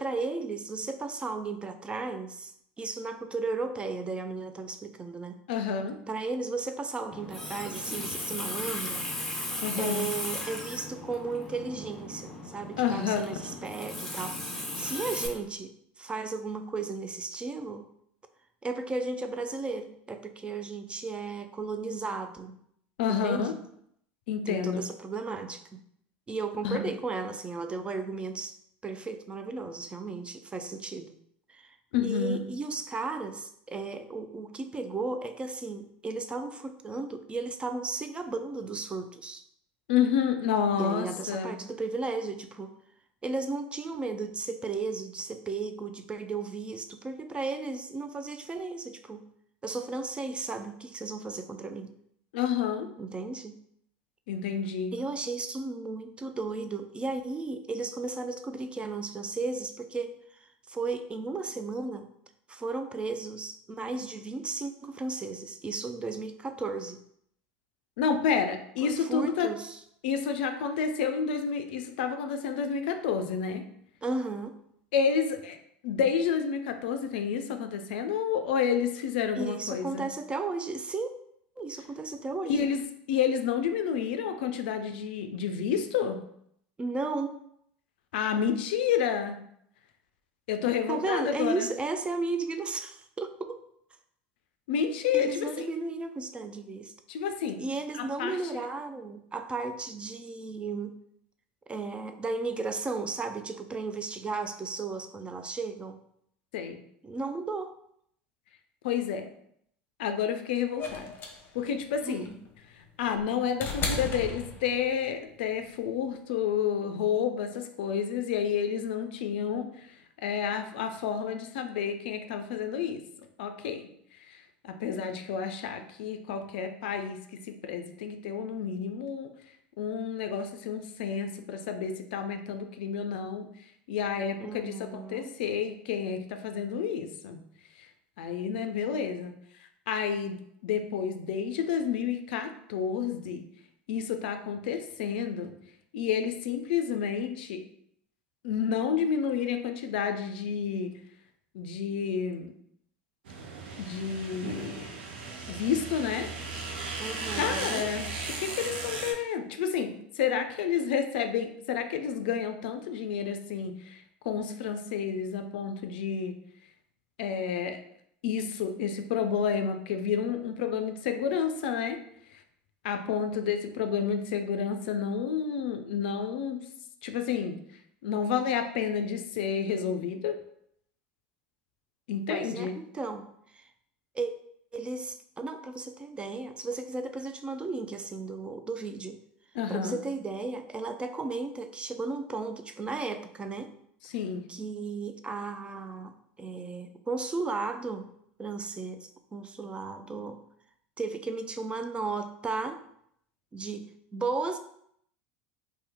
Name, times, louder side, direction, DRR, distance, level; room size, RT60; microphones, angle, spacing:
voice 1, 0.0-2.5 2.8-5.4 6.1-9.0 9.8-15.7 16.0-17.9 18.6-22.6 23.1-23.6 24.5-25.8 26.3-28.6 28.8-31.1 31.5-39.4 40.8-42.7 43.2-49.2 49.6-51.9 53.0-53.6 54.9-62.1 62.5-67.0 68.8-69.8 74.0-74.6 79.3-81.1 81.6-82.7 86.8-87.4 90.6-93.6 95.1-96.9 97.6-100.9 101.7-106.0 107.0-107.7 112.0-112.4 134.4-135.3 157.0-157.9 182.3-183.3 183.5-183.7 184.1-184.3 184.7-189.2 189.7-193.7 194.5-198.1 198.4-200.4 201.0-202.8 203.5-204.6, right 3 dB, 20° right, 8 dB, 0.3 m, -35 dB
voice 2, 5.5-6.0 9.6-10.1 12.8-13.2 23.0-23.5 24.3-24.8 26.6-26.8 31.9-32.4 39.9-41.5 52.3-52.9 54.3-55.1 68.0-69.5 70.0-73.6 74.9-75.6 75.8-80.0 82.5-82.8 83.1-86.2 88.1-89.4 90.5-91.7 94.7-95.7 97.1-97.6 98.0-98.4 106.5-106.8 108.8-109.3 110.0-111.1 111.5-112.3 112.8-119.9 120.2-123.0 123.4-123.8 124.3-124.4 124.6-129.3 129.8-133.5 133.9-137.4 138.2-139.3 139.9-143.4 143.9-145.5 145.9-147.6 148.4-150.9 151.5-152.5 153.8-155.0 155.5-156.3 157.3-158.1 158.4-166.3 167.2-167.8 168.2-172.0 172.8-176.6 177.0-177.6 178.0-180.4 182.1-182.7 189.6-190.0 194.0-194.5, left 7 dB, 70° left, 7 dB, 0.4 m, -30 dB
Water tap faucet, 7.1-15.3, left 1 dB, 5° left, 0.7 m, -36 dB
sound 1, 110.8-115.1 116.3-116.4, left 3 dB, 40° left, 0.7 m, -35 dB
sound 2, 153.3-159.1, right 3 dB, 80° right, 0.5 m, -37 dB
2.8 x 2.2 x 3.4 m, 0.71 s
hypercardioid pair, 80°, 6 cm